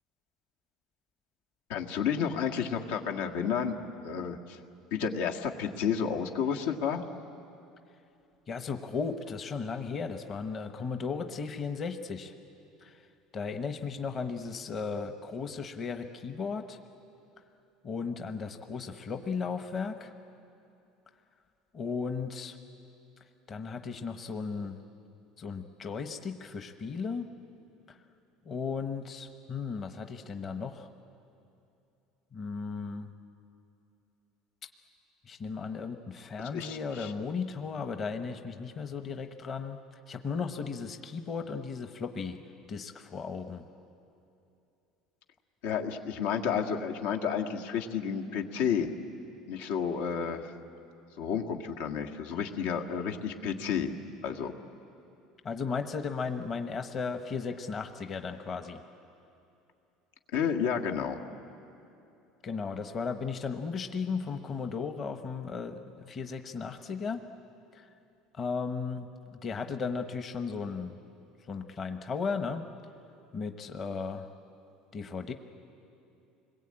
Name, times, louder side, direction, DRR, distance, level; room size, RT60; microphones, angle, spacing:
voice 1, 1.7-4.6 4.9-7.0 36.5-37.1 45.6-48.9 49.5-50.5 51.2-53.9 54.2-54.5 60.3-61.2, left 7 dB, 85° left, 3 dB, 1.8 m, -31 dB
voice 2, 8.5-12.3 12.8-13.0 13.3-16.8 17.8-20.1 21.7-22.6 23.5-24.8 25.4-27.3 27.9-28.0 28.5-30.9 32.3-33.1 35.2-42.4 42.7-43.6 55.4-58.8 62.4-67.2 67.7-67.9 68.3-71.0 71.5-72.7 73.3-74.3 74.9-75.3, left 5 dB, 25° left, 7 dB, 0.9 m, -35 dB
29.0 x 21.5 x 8.8 m, 2.7 s
cardioid pair, 165°, 0 cm